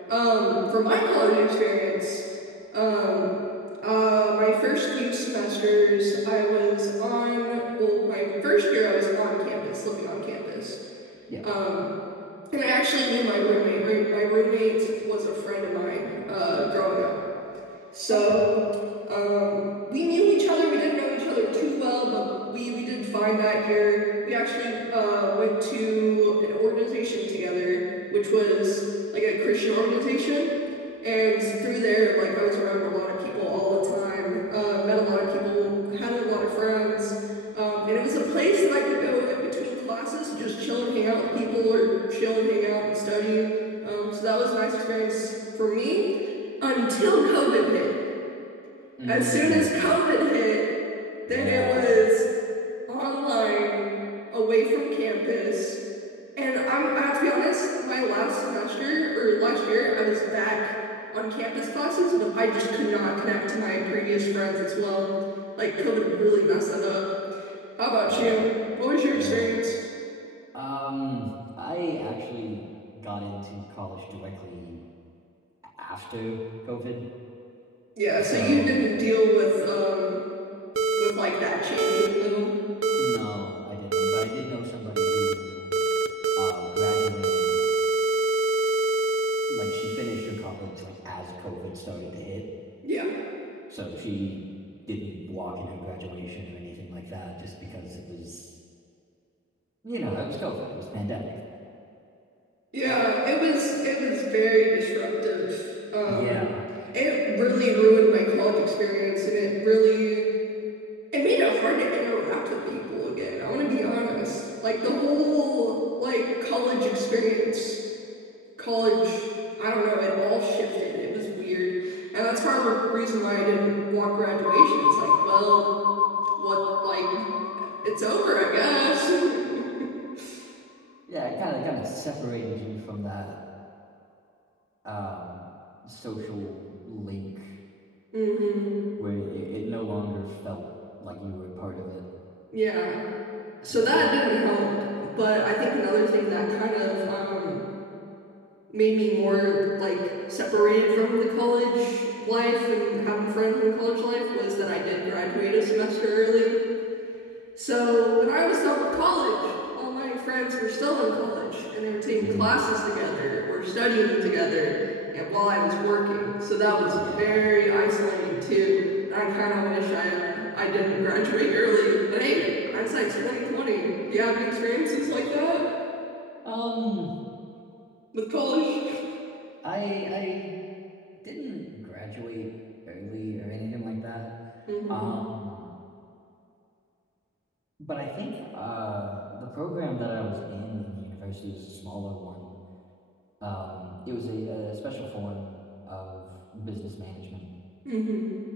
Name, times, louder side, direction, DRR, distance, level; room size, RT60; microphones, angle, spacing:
voice 1, 0.1-2.2 2.7-3.3 3.8-10.8 11.4-11.9 12.5-17.2 17.9-18.6 19.1-27.9 28.1-28.8 29.1-30.5 31.0-37.1 37.5-43.5 43.8-45.3 45.6-46.3 46.6-47.9 49.1-50.6 51.3-52.1 52.9-53.9 54.3-55.8 56.4-60.7 61.1-65.1 65.6-67.5 67.8-69.8 78.0-80.2 81.0-82.5 92.8-93.1 102.7-106.4 106.9-110.3 111.1-117.8 118.6-119.2 119.6-125.7 126.4-127.3 127.6-129.9 130.2-130.4 138.1-138.8 142.5-143.0 143.6-144.7 145.0-147.6 148.7-150.0 150.3-156.6 157.6-175.7 178.1-179.0 184.7-185.1 197.8-198.3, right 1 dB, 50° right, -4 dB, 4.9 m, -24 dB
voice 2, 18.1-18.4 49.0-49.9 51.3-51.9 68.0-68.5 69.1-69.6 70.5-72.7 73.0-74.8 75.8-77.0 78.2-78.9 83.0-85.7 86.4-87.6 89.5-92.4 93.7-94.5 94.9-98.5 99.8-101.3 106.1-106.6 131.1-133.4 134.8-135.5 135.8-137.6 139.0-140.7 141.0-142.1 143.7-144.0 162.2-162.6 166.9-167.5 176.4-177.2 179.6-180.6 181.2-182.5 182.9-184.3 184.9-185.8 187.8-192.5 193.4-195.6 195.9-196.3 196.5-197.5, right 1 dB, 20° right, -4 dB, 3.6 m, -34 dB
sound 1, 80.8-81.1 81.8-82.1 82.8-83.2 83.9-84.2 85.0-85.3 85.7-86.5 86.8-90.5, right 3 dB, 85° right, 1.3 m, -25 dB
sound 2, 124.4-130.1, left 8 dB, 60° left, 0.4 m, -24 dB
28.5 x 14.5 x 7.2 m, 2.7 s
head